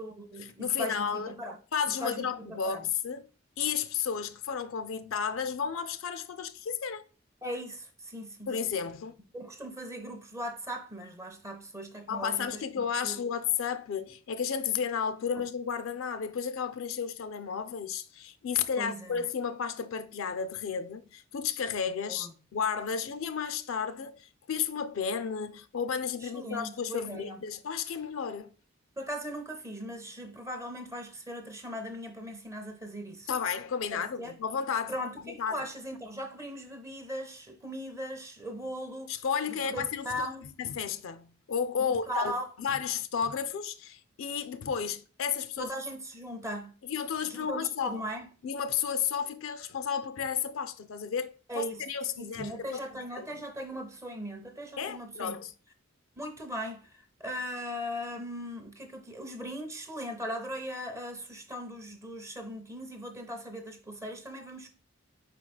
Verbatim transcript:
No final, fazes uma Dropbox e as pessoas que foram convidadas vão lá buscar as fotos que quiserem. É isso, sim, sim. Por exemplo. Eu costumo fazer grupos do WhatsApp, mas lá está, pessoas tecnológicas. Opa, sabes o que é que eu acho no WhatsApp? É que a gente vê na altura, mas não guarda nada. E depois acaba por encher os telemóveis. E se calhar, se for assim uma pasta partilhada de rede, tu descarregas, guardas, e um dia mais tarde, copias uma pen, ou bandas imprimir para as tuas favoritas. Eu acho que é melhor. Por acaso eu nunca fiz, mas provavelmente vais receber outra chamada minha para me ensinares a fazer isso. Está bem, combinado, com vontade. Pronto, o que é que tu achas então? Já cobrimos bebidas, comidas, bolo... Escolhe quem é que vai ser o fotógrafo da festa. Ou, ou então, vários fotógrafos e depois essas pessoas... Toda a gente se junta. Enviam todas para uma só. Não é? E uma pessoa só fica responsável por criar essa pasta, estás a ver? É Posso ser eu se quiseres. Até já, tenho, até já tenho uma pessoa em mente. Até já é? tenho uma pessoa Pronto. em mente. Muito bem. Uh, que é que eu tinha? Os brindes, excelente. Olha, adorei a, a sugestão dos, dos sabonetinhos e vou tentar saber das pulseiras. Também vamos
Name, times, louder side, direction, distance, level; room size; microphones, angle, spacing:
voice 1, 0.0-1.6 1.9-2.9 7.4-8.6 9.3-13.2 15.3-15.4 18.8-19.2 22.1-22.3 26.2-27.4 29.0-33.3 33.9-34.4 34.9-39.2 39.5-40.5 41.8-42.5 45.6-46.7 47.3-48.3 51.5-51.9 52.2-55.4 56.2-64.7, equal, 15° right, 0.5 m, -39 dB
voice 2, 0.6-1.4 1.7-3.3 3.6-7.0 8.5-9.1 12.1-28.5 33.3-34.9 35.3-35.6 39.1-42.3 42.6-45.7 46.8-48.0 48.4-52.8 53.2-53.4 54.8-55.5, left 7 dB, 75° left, 0.4 m, -32 dB
4.6 x 4.4 x 2.2 m
head